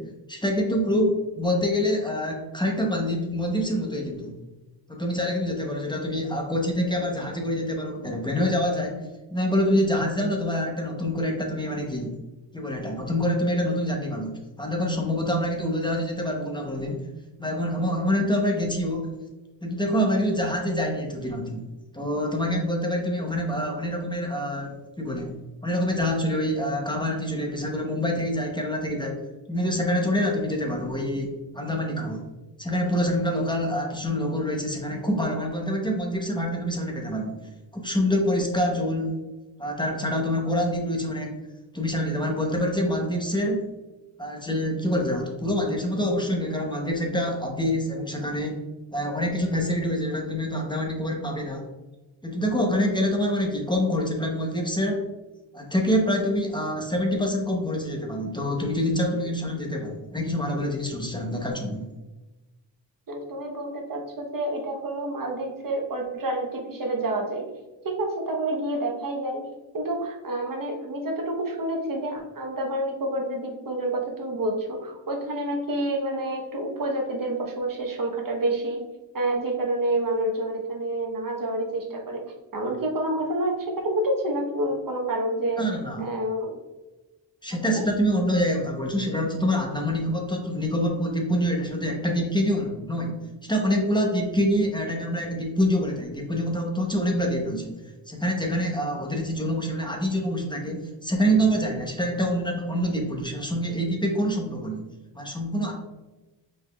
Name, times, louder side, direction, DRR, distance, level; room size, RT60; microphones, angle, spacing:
voice 1, 0.0-4.4 4.9-12.2 12.5-17.1 17.4-19.2 19.6-21.6 21.9-29.2 29.5-32.2 32.6-37.4 37.7-39.2 39.6-41.4 41.7-43.7 44.2-48.6 48.9-51.7 52.2-55.1 55.5-61.9 85.6-86.1 87.4-97.8 98.1-104.8 105.1-105.7, equal, 10° left, 0 dB, 0.7 m, -26 dB
voice 2, 63.1-67.5 67.8-69.4 69.7-78.8 79.1-82.2 82.5-85.6 86.0-86.5 87.5-87.8, right 1 dB, 45° right, 1 dB, 0.9 m, -28 dB
5.3 x 3.8 x 2.2 m, 1.1 s
wide cardioid pair, 105°, 46 cm